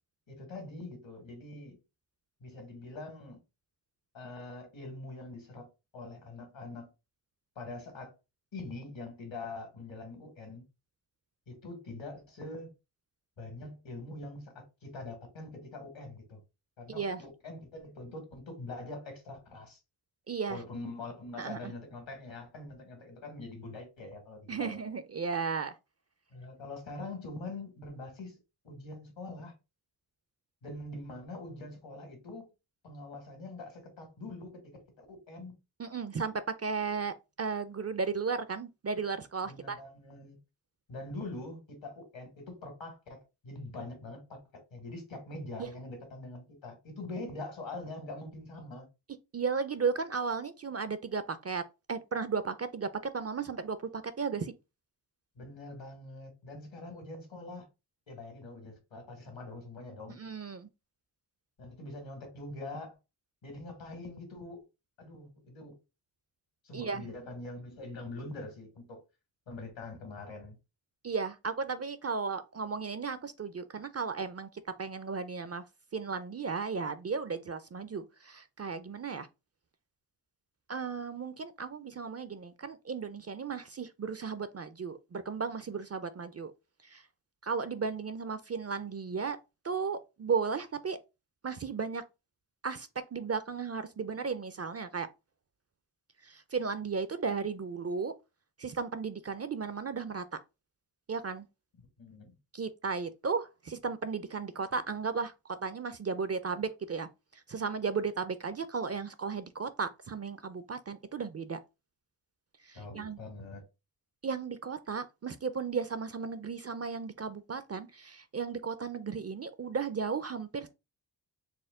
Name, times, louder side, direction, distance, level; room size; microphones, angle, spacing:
voice 1, 0.3-1.8 2.4-3.4 4.1-6.9 7.5-8.1 8.5-10.6 11.5-12.7 13.4-16.4 16.8-19.8 20.5-24.8 26.3-28.3 28.6-29.5 30.6-32.5 32.8-35.6 39.4-40.4 40.9-48.8 55.3-57.7 58.1-60.2 61.6-63.0 63.4-64.7 65.0-65.7 66.6-69.0 69.5-70.5 102.0-102.3 112.7-113.6, left 2 dB, 75° left, 1.8 m, -44 dB
voice 2, 16.9-17.2 20.3-20.6 21.4-21.6 24.5-25.7 35.8-39.8 45.6-45.7 49.3-54.5 60.1-60.7 66.7-67.0 71.0-74.5 74.8-75.6 75.9-79.3 80.7-86.5 86.8-87.0 87.4-89.4 89.6-91.0 91.4-92.0 92.6-95.1 96.2-98.1 98.6-100.2 101.1-101.5 102.5-111.6 112.6-113.2 114.2-120.7, right 5 dB, 35° right, 0.4 m, -35 dB
4.3 x 2.2 x 3.6 m
wide cardioid pair, 65°, 46 cm